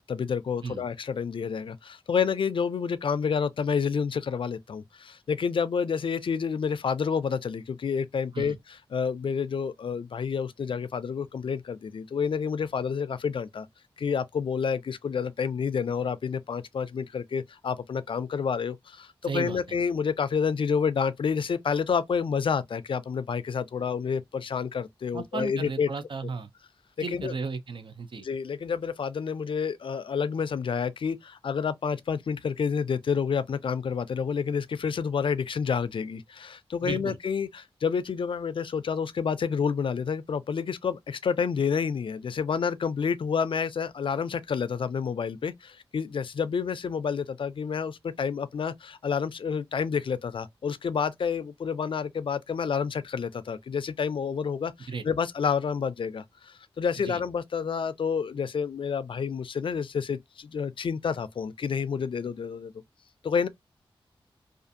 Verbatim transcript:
तभी तेरे को हुँ, थोड़ा एक्स्ट्रा टाइम दिया जाएगा। तो कहीं न कहीं जो भी मुझे काम वगैरह होता है मैं ईज़िली उनसे करवा लेता हूँ। लेकिन जब जैसे ये चीज़ मेरे फ़ादर को पता चली क्योंकि एक टाइम पे हुँ, अ, मेरे जो अ, भाई है उसने जाके फ़ादर को कंप्लेंट कर दी थी। तो कहीं न कहीं मुझे फ़ादर से काफ़ी डाँटा कि आपको बोला है कि इसको ज़्यादा टाइम नहीं देना और आप इन्हें पाँच पाँच मिनट करके आप अपना काम करवा रहे हो। तो सही कहीं न बात है। कहीं मुझे काफ़ी ज़्यादा इन चीज़ों पे डाँट पड़ी। जैसे पहले तो आपको एक मज़ा आता है कि आप अपने भाई के साथ थोड़ा उन्हें परेशान करते हो, हाँ, थोड़ा फन कर रहे हो इरिटेट थोड़ा-सा, करते हो। हाँ, चिल कर लेकिन रहे हो एक कहने का। जी। जी, लेकिन जब मेरे फ़ादर ने मुझे अ, अलग में समझाया कि अगर आप पाँच पाँच मिनट करके इन्हें देते रहोगे, अपना काम करवाते रहोगे, लेकिन इसकी फिर से दोबारा एडिक्शन जाग जाएगी। तो कहीं न बिल्कुल, कहीं जब ये चीज़ों में मैंने सोचा तो उसके बाद से एक रूल बना लिया था कि प्रॉपर्ली कि इसको अब एक्स्ट्रा टाइम देना ही नहीं है। जैसे वन आवर कंप्लीट हुआ, मैं ऐसा अलार्म सेट कर लेता था अपने मोबाइल पे कि जैसे जब भी मैं इसे मोबाइल देता था कि मैं उसपे टाइम अपना अलार्म स अ, टाइम देख लेता था और उसके बाद का ये पूरे वन आवर के बाद का मैं अलार्म सेट कर लेता था कि जैसे टाइम ओवर होगा, ग्रेट। मेरे पास अलार्म बज जाएगा। तो जैसे ही जी, अलार्म बजता था तो जैसे मेरा भाई मुझसे ना जैसे जैसे च च छीनता था फ़ोन कि नहीं मुझे दे दो, दे दो, दे दो। तो कहीं न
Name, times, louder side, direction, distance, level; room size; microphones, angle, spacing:
voice 1, 0.1-13.7 14.0-25.9 27.0-27.3 28.2-62.7 63.2-63.5, left 6 dB, 65° left, 0.3 m, -29 dB
voice 2, 19.3-19.6 25.1-26.5 27.0-28.2 36.8-37.2 54.9-55.0 57.0-57.2, right 4 dB, 60° right, 0.5 m, -34 dB
2.5 x 2.5 x 2.6 m
wide cardioid pair, 75°, 10 cm